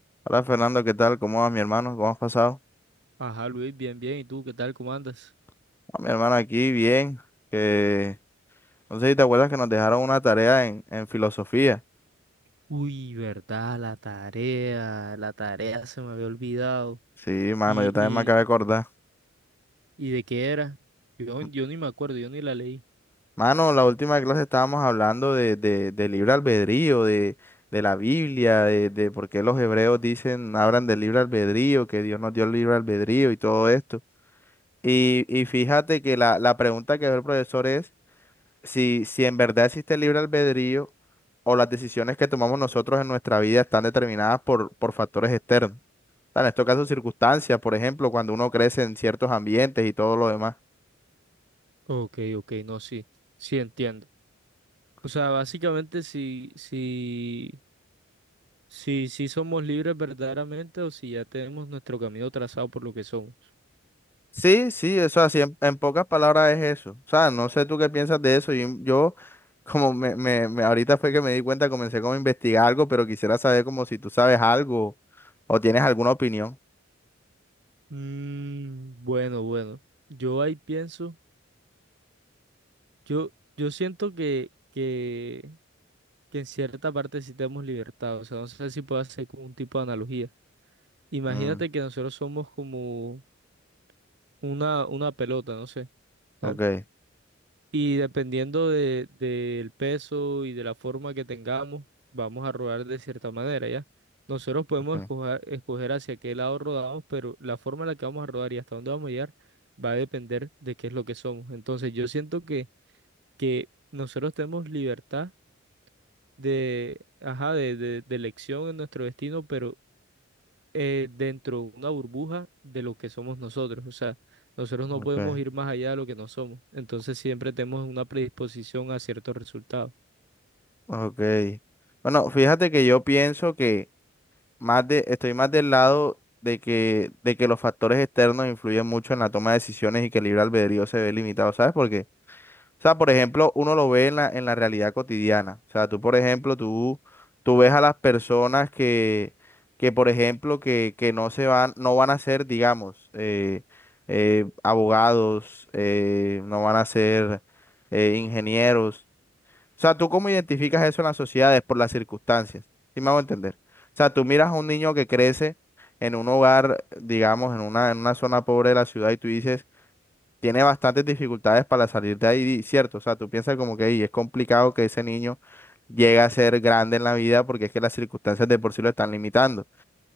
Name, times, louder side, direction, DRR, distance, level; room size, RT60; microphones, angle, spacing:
voice 1, 0.3-2.6 5.9-7.2 7.5-8.1 8.9-11.8 17.3-18.8 23.4-27.3 27.7-34.0 34.8-37.9 38.6-40.9 41.5-45.7 46.4-50.5 64.4-69.1 69.7-74.9 75.5-76.5 91.3-91.6 96.4-96.8 125.2-125.3 130.9-131.6 132.0-133.8 134.6-136.1 136.4-142.0 142.8-147.0 147.5-149.3 149.8-153.6 154.1-157.4 157.9-159.0 159.8-162.5 163.0-163.5 164.0-165.5 166.0-169.6 170.4-175.4 175.9-179.6, left 1 dB, 10° left, 0.8 m, -22 dB
voice 2, 3.2-5.3 12.7-17.0 17.7-18.3 20.0-20.8 21.2-22.8 51.9-53.0 53.4-54.0 55.0-57.5 58.7-63.3 77.9-79.8 80.1-81.2 83.1-83.3 83.6-84.5 84.8-85.6 86.3-90.3 91.1-93.2 94.4-95.9 96.4-96.6 97.7-101.8 102.1-103.8 104.3-109.3 109.8-112.7 113.4-113.7 113.9-115.3 116.4-119.7 120.7-124.1 124.6-129.9, right 3 dB, 60° right, 1.2 m, -30 dB
open air
head